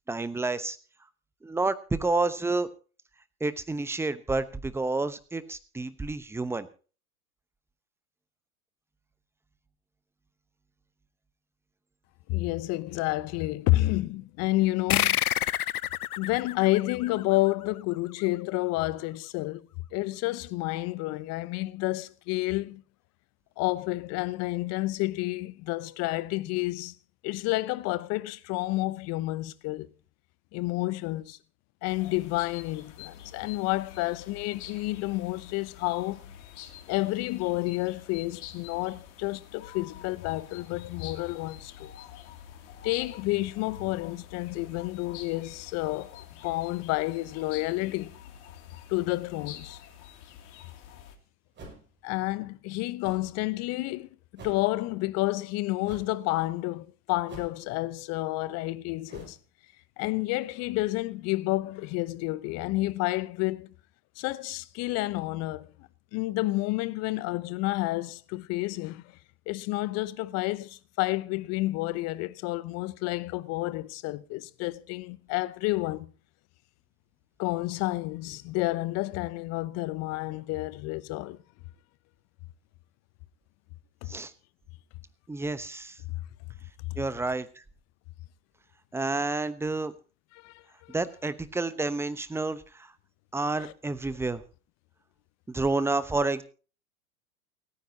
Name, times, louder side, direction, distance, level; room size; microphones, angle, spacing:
voice 1, 0.1-0.8 1.4-2.7 3.4-6.7 84.1-84.3 85.3-86.0 87.0-87.6 88.9-89.9 90.9-92.9 93.3-94.4 95.5-96.4, right 3 dB, 5° right, 0.9 m, -29 dB
voice 2, 12.3-15.2 16.2-22.8 23.6-27.0 27.2-29.9 30.5-31.4 31.8-36.2 36.9-41.9 42.8-46.2 46.4-48.1 48.9-49.8 52.0-59.4 60.0-63.7 64.2-65.7 66.1-69.0 69.5-76.1 77.4-81.4 90.4-90.9 93.6-93.7, left 19 dB, 35° left, 0.9 m, -30 dB
sound 1, 14.9-17.9, left 12 dB, 80° left, 0.6 m, -29 dB
sound 2, 31.8-51.1, left 10 dB, 50° left, 2.8 m, -47 dB
sound 3, 51.5-52.0 53.0-53.3 54.3-54.7 55.8-56.2 57.3-57.7 59.0-59.4, right 2 dB, 25° right, 6.7 m, -46 dB
29.0 x 9.8 x 2.9 m
figure-of-eight pair, 95°, 44 cm